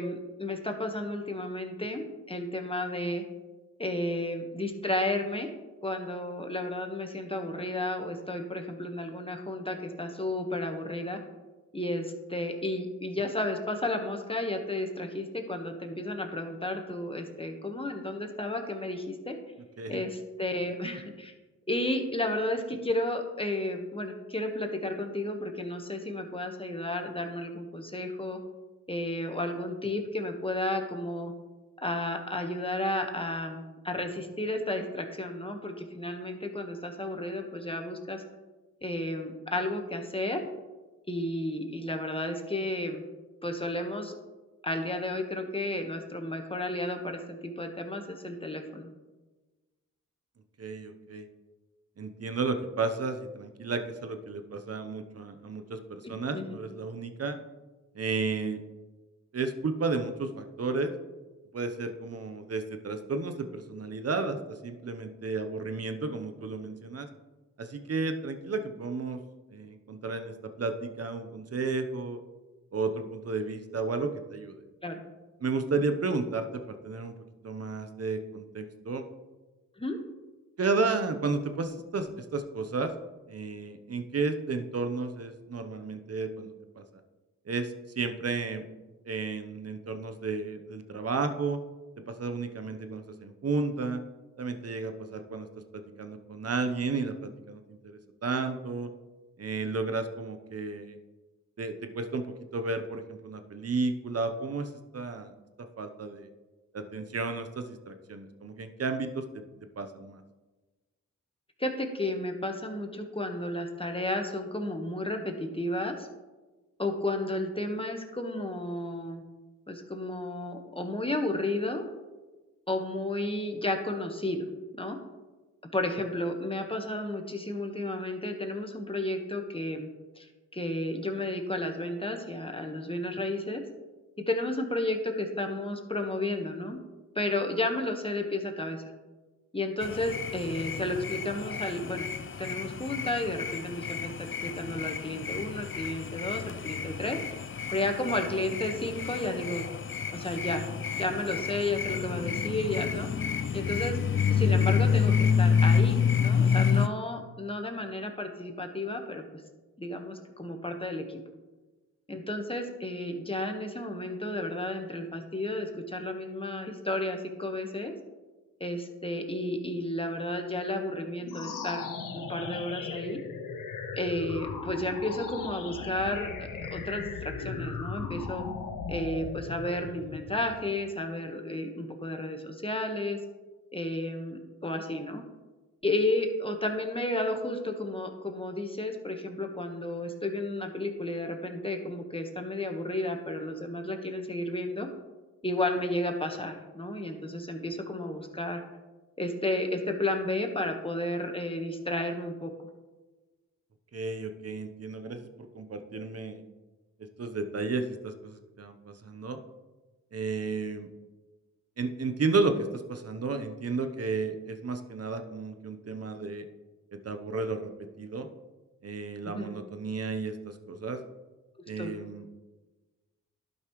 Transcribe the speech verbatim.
Me está pasando últimamente el tema de, eh, distraerme cuando la verdad me siento aburrida o estoy, por ejemplo, en alguna junta que está superaburrida y, este, y y ya sabes, pasa la mosca, ya te distrajiste, cuando te empiezan a preguntar tú, este: "¿Cómo? ¿En dónde estaba? ¿Qué me dijiste?". Okey. Este, y la verdad es que quiero, eh, bueno, quiero platicar contigo porque no sé si me puedas ayudar, darme algún consejo, eh, o algún tip que me pueda como a ayudar a a a resistir esta distracción, ¿no? Porque finalmente cuando estás aburrido, pues ya buscas, eh, algo que hacer y y la verdad es que, pues solemos al día de hoy creo que nuestro mejor aliado para este tipo de temas es el teléfono. Okey, okey. Entiendo lo que pasas y tranquila, que es algo que le pasa mucho a a muchas personas, no eres la única. Eh, es culpa de muchos factores, puede ser como desde trastornos de personalidad hasta simplemente aburrimiento, como tú lo mencionas. Así que tranquila que podemos, eh, encontrar en esta plática un consejo, otro punto de vista o algo que te ayude. Claro. Me gustaría preguntarte para tener un poquito más de contexto. Ujú. Cada cuando te pasan estas estas cosas, eh, ¿en qué entornos es normalmente cuando te pasa? ¿Es siempre en entornos de del trabajo? ¿Te pasa únicamente cuando estás en junta? ¿También te llega a pasar cuando estás platicando con alguien y la plática no te interesa tanto? Eh, ¿logras como que te te cuesta un poquito ver, por ejemplo, una película? ¿Cómo es esta esta falta de de atención o estas distracciones? ¿Como que en qué ámbitos te te pasan más? Fíjate que me pasa mucho cuando las tareas son como muy repetitivas o cuando el tema es como, pues, como o muy aburrido o muy ya conocido, ¿no? Por ejemplo, me ha pasado muchísimo últimamente, tenemos un proyecto que que yo me dedico a las ventas y a a los bienes raíces, y tenemos un proyecto que estamos promoviendo, ¿no? Pero ya me lo sé de pies a cabeza. Y entonces, eh, se lo explicamos al bueno, tenemos junta y de repente mi jefe está explicándolo al cliente uno, al cliente dos, al cliente tres, pero ya como al cliente cinco ya digo, o sea, ya, ya me lo sé, ya sé lo que va a decir, ya, ¿no? Y entonces, sin embargo, tengo que estar ahí, ¿no? O sea, no no de manera participativa, pero, pues, digamos que como parte del equipo. Entonces, eh, ya en ese momento, de verdad, entre el fastidio de escuchar la misma historia cinco veces, este, y y la verdad, ya el aburrimiento de estar un par de horas ahí, eh, pues ya empiezo como a buscar, eh, otras distracciones, ¿no? Empiezo, eh, pues a ver mis mensajes, a ver, eh, un poco de redes sociales, em, o así, ¿no? Y o también me ha llegado justo como como dices, por ejemplo, cuando estoy viendo una película y de repente como que está medio aburrida, pero los demás la quieren seguir viendo, igual me llega a pasar, ¿no? Y entonces empiezo como a buscar este este plan B para poder, eh, distraerme un poco. Okey, okey, entiendo. Gracias por compartirme estos detalles y estas cosas que te van pasando. Em, en entiendo lo que estás pasando, entiendo que es más que nada como que un tema de que te aburre lo repetido, eh, la Ujú. monotonía y estas cosas. Justo. Em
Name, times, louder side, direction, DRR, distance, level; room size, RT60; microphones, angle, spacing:
voice 1, 0.0-3.2 3.8-5.5 5.8-11.2 11.7-19.3 19.9-21.3 21.7-28.4 28.9-31.3 31.8-38.2 38.8-40.4 41.1-43.0 43.4-44.1 44.6-48.9 56.0-56.6 74.8-75.0 79.8-80.0 111.6-116.1 116.8-119.2 119.7-121.8 122.7-124.5 124.8-125.0 125.7-129.9 130.2-130.3 130.5-133.6 134.3-136.8 137.1-138.8 139.5-142.1 142.4-147.4 147.7-149.7 150.1-150.7 151.0-153.1 153.5-154.0 154.3-159.4 159.8-161.2 162.1-167.9 168.6-173.2 173.9-178.4 178.9-183.2 183.7-185.2 185.8-194.9 195.4-198.6 199.2-202.5 219.3-219.5 221.8-221.9, left 1 dB, 15° left, 4 dB, 1.3 m, -32 dB
voice 2, 50.6-51.3 52.0-57.4 57.9-58.6 59.3-60.9 61.5-67.1 67.6-69.2 69.5-72.2 72.7-74.6 75.4-77.2 77.4-79.0 80.6-82.9 83.3-86.8 87.5-88.6 89.1-91.6 92.0-94.0 94.4-95.5 96.0-98.9 99.4-101.0 101.6-105.3 105.8-106.3 106.7-109.2 109.8-110.2 203.9-206.4 207.2-209.4 210.1-210.9 211.8-216.4 217.0-217.7 218.0-218.3 218.8-220.4 220.7-221.0 221.7-222.2, right 3 dB, 50° right, 7 dB, 0.9 m, -33 dB
sound 1, 139.8-156.9, left 6 dB, 40° left, 0.5 m, -29 dB
sound 2, 171.2-180.7, left 5 dB, 90° left, 0.8 m, -37 dB
12.0 x 5.5 x 3.1 m, 1.2 s
cardioid pair, 50°, 31 cm